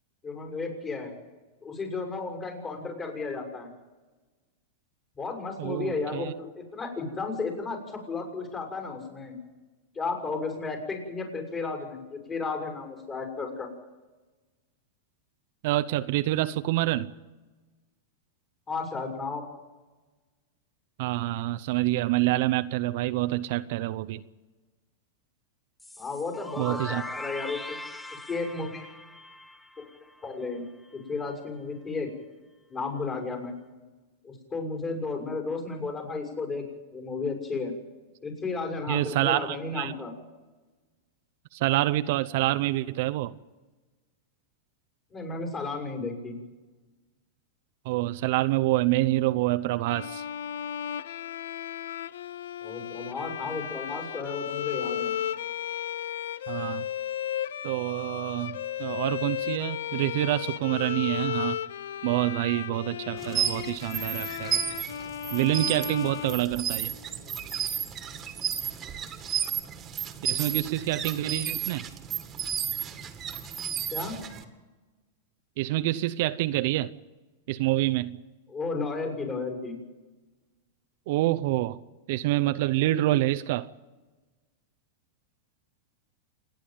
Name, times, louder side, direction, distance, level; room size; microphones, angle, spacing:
voice 1, 0.2-1.1 1.6-3.7 5.1-9.4 9.9-13.7 18.7-19.4 26.0-27.8 28.1-28.9 29.8-29.9 30.2-30.6 30.9-32.1 32.7-33.5 34.2-36.6 36.9-37.7 38.2-40.1 45.1-46.4 52.6-55.2 73.9-74.2 78.5-79.8, left 4 dB, 25° left, 6.6 m, -33 dB
voice 2, 5.6-6.3 15.6-17.1 21.0-24.2 26.6-27.0 38.9-40.0 41.5-43.4 47.8-50.2 56.5-56.8 57.6-61.6 62.0-64.6 65.3-66.9 70.2-71.8 75.6-76.9 77.5-78.2 81.1-81.8 82.1-83.7, right 16 dB, 60° right, 0.7 m, -27 dB
sound 1, 25.8-30.5, left 1 dB, 5° left, 0.7 m, -40 dB
Bowed string instrument, 49.9-67.1, left 10 dB, 80° left, 0.7 m, -35 dB
sound 2, 63.2-74.4, right 9 dB, 25° right, 2.0 m, -33 dB
28.0 x 10.5 x 9.3 m
supercardioid pair, 135°, 0 cm